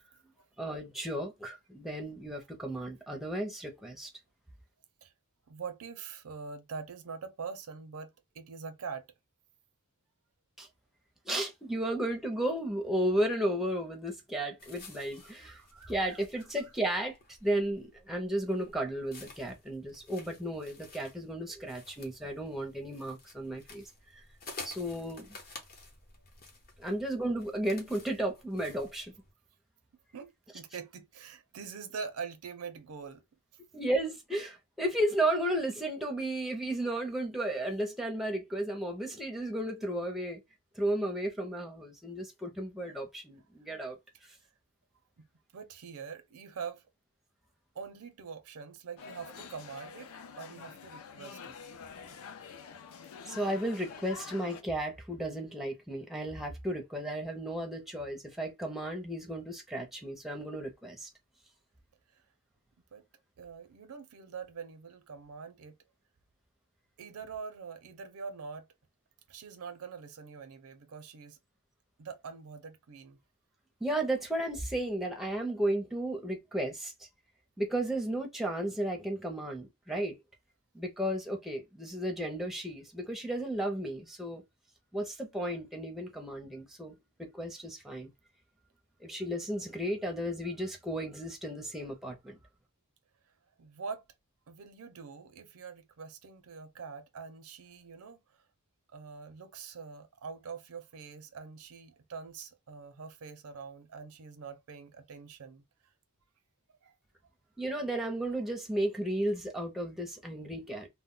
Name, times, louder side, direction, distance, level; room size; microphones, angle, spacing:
voice 1, 0.6-4.1 10.6-10.7 11.2-15.6 15.9-23.9 24.6-25.3 26.8-29.1 33.7-40.4 40.8-44.0 53.3-61.1 73.8-76.9 77.6-80.2 80.7-84.4 84.9-88.1 89.0-92.4 107.6-110.9, right 1 dB, ahead, 0.5 m, -34 dB
voice 2, 5.5-9.0 15.2-16.2 16.6-16.7 30.1-33.2 45.2-45.3 45.5-46.8 47.7-50.1 50.4-51.6 62.9-63.0 63.4-65.8 67.0-68.7 69.3-71.4 72.0-73.2 93.6-94.0 94.5-98.2 98.9-105.6 106.8-107.0, right 5 dB, 75° right, 0.5 m, -44 dB
sound 1, 14.6-29.3, left 3 dB, 45° left, 0.8 m, -52 dB
sound 2, 49.0-54.6, left 6 dB, 70° left, 0.4 m, -47 dB
2.1 x 2.0 x 3.6 m
head